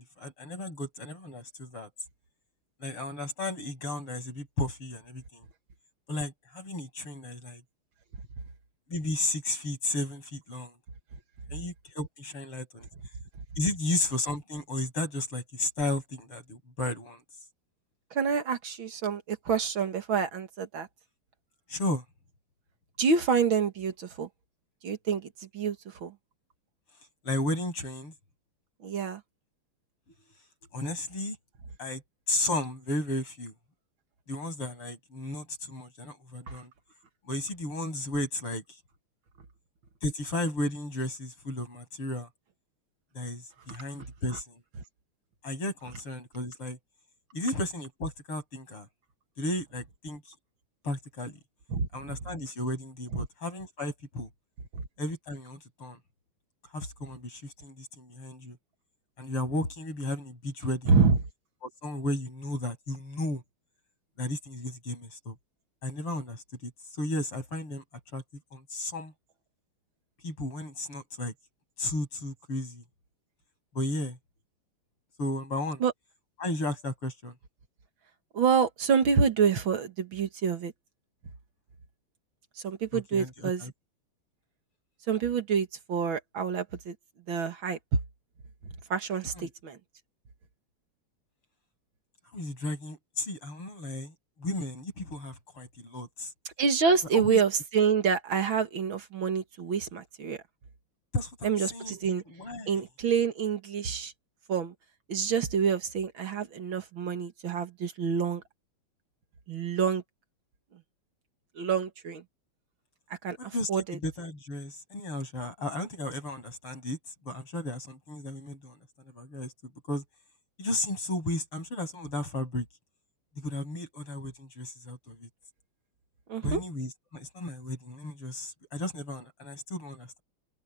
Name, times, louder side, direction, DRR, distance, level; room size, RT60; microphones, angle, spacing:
voice 1, 0.0-1.9 2.8-5.5 6.1-7.6 8.9-10.7 11.5-12.9 13.6-17.2 21.7-22.0 27.2-28.1 30.7-31.4 31.8-32.0 32.3-33.5 34.3-36.7 37.3-38.6 40.0-42.3 43.1-44.6 45.4-46.8 47.3-48.9 49.4-50.2 50.8-51.4 51.9-54.3 55.0-56.0 56.7-58.6 59.2-60.9 61.6-63.4 64.2-65.3 65.8-66.7 67.0-67.8 68.1-68.2 68.5-69.1 70.2-71.3 71.8-72.8 73.7-74.2 75.2-75.8 76.4-77.3 82.9-83.7 89.4-89.5 92.3-94.1 94.4-96.3 97.1-97.4 101.1-102.0 102.3-102.7 113.4-117.0 117.2-119.5 119.9-120.0 120.6-122.7 123.4-125.3 126.4-130.2, left 1 dB, 90° left, 8.1 m, -34 dB
voice 2, 18.1-20.9 23.0-24.3 24.8-26.1 28.8-29.2 36.5-36.6 51.7-51.9 53.1-53.3 54.7-54.8 60.9-61.2 75.8-75.9 78.3-80.7 82.6-83.6 85.1-87.0 87.3-87.8 88.9-89.8 96.6-100.4 101.4-102.2 102.7-104.1 104.5-104.7 105.1-108.4 109.5-110.0 111.6-112.2 113.2-114.0 126.3-126.6, right 6 dB, 65° right, 2.6 m, -27 dB
open air
omnidirectional pair, 2.4 m